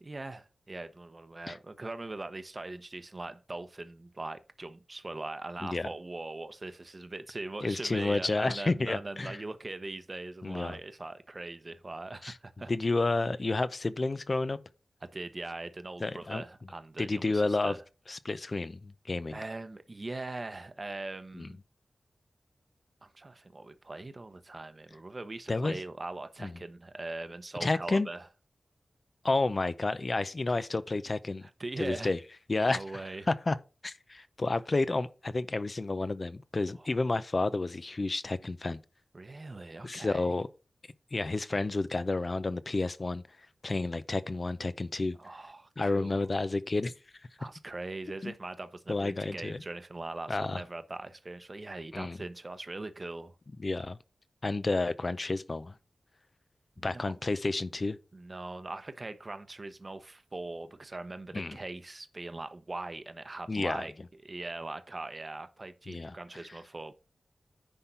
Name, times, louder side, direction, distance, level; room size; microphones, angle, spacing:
voice 1, 0.0-12.7 15.0-17.8 19.3-21.6 23.0-28.3 30.5-30.6 31.4-32.1 32.7-33.3 36.8-36.9 39.1-40.3 45.2-46.2 47.4-53.3 56.8-57.1 58.1-63.9 64.2-66.9, right 2 dB, 35° right, 0.9 m, -41 dB
voice 2, 7.6-9.4 10.4-10.8 12.2-12.3 12.7-14.6 16.0-16.4 17.0-17.7 18.1-19.4 21.3-21.5 25.5-25.8 26.4-26.5 27.6-28.1 29.2-31.5 31.8-32.2 32.5-32.8 33.3-33.6 33.8-38.8 39.8-40.5 41.1-43.2 43.6-45.2 45.8-46.9 48.2-48.3 48.9-49.6 50.3-50.6 51.9-52.2 53.6-54.0 54.4-55.7 56.8-58.0 61.3-61.6 63.5-63.9 65.9-66.1, left 3 dB, 40° left, 0.6 m, -30 dB
10.0 x 3.7 x 5.7 m
wide cardioid pair, 105°, 0 cm